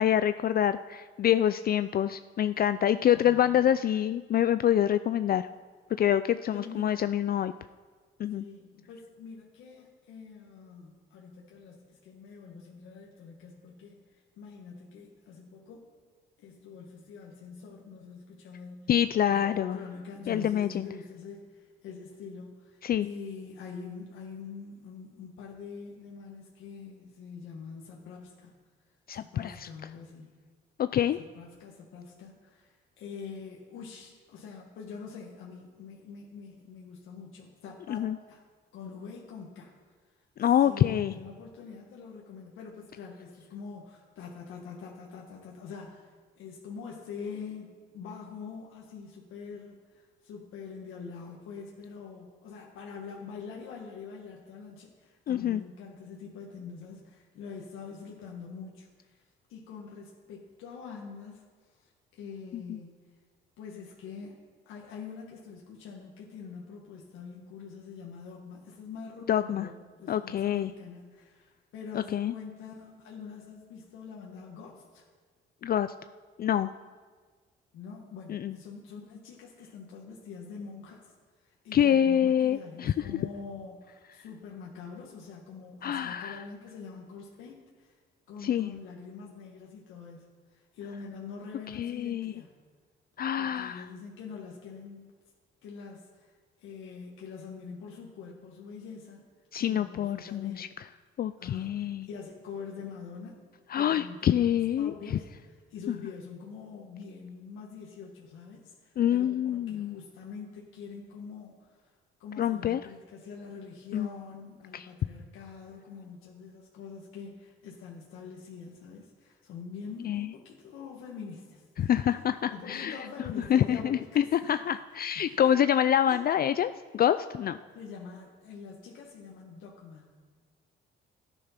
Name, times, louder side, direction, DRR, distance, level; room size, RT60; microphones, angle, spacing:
voice 1, 0.0-5.5 5.9-7.5 8.2-8.4 18.9-19.8 20.3-20.9 22.8-23.1 29.1-29.7 30.8-31.2 37.9-38.2 40.4-41.1 55.3-55.6 62.5-62.6 69.3-69.7 70.1-70.7 71.9-72.3 75.6-75.9 76.4-76.7 78.3-78.5 81.7-82.9 85.8-86.4 88.4-88.7 91.8-92.3 93.2-93.9 99.5-100.7 101.2-102.1 103.7-104.9 105.9-106.0 109.0-110.0 112.4-112.8 113.9-114.1 114.7-114.8 120.1-120.3 121.8-123.0 123.5-127.6, left 10 dB, 50° left, 12 dB, 0.4 m, -26 dB
voice 2, 3.1-3.6 6.5-7.0 8.3-15.9 16.4-18.9 19.2-28.5 29.1-30.3 31.2-38.4 38.7-39.7 40.2-59.2 59.5-62.9 63.6-64.4 64.6-75.1 77.7-88.0 88.3-92.5 93.4-95.1 95.6-99.2 99.5-100.7 101.4-103.4 103.7-124.6 125.1-125.5 126.1-126.2 127.7-130.1, left 5 dB, 90° left, -2 dB, 1.7 m, -45 dB
12.5 x 10.0 x 5.9 m, 1.5 s
cardioid pair, 90°, 20 cm